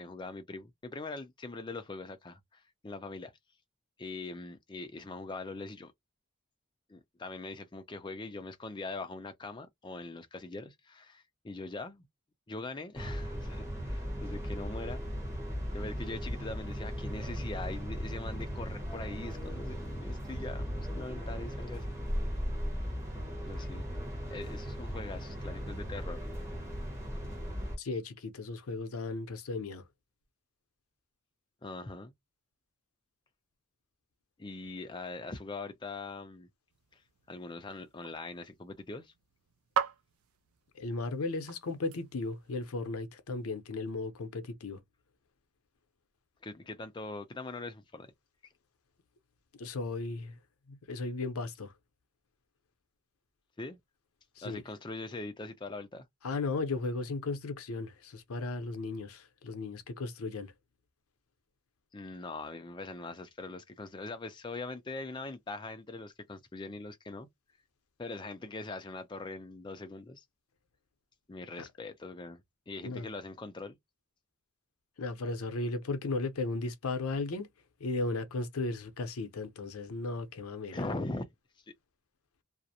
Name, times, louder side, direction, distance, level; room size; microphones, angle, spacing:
voice 1, 0.0-3.3 4.0-5.9 6.9-12.1 12.5-15.0 15.7-21.9 23.4-23.9 24.3-26.3 31.6-32.1 34.4-36.5 36.9-37.0 37.3-39.1 46.4-48.1 53.6-53.8 54.4-56.1 61.9-67.3 68.0-70.2 71.3-73.8 80.7-81.3, left 3 dB, 20° left, 0.4 m, -42 dB
sound 1, 12.9-27.8, equal, 15° right, 0.9 m, -37 dB
voice 2, 27.8-29.9 40.8-44.8 49.6-50.4 50.7-51.7 54.4-54.6 56.2-60.5 72.8-73.1 75.0-77.5 77.8-80.8, left 3 dB, 85° left, 0.6 m, -35 dB
sound 2, 36.7-42.5, right 8 dB, 80° right, 0.4 m, -41 dB
2.4 x 2.0 x 2.7 m
head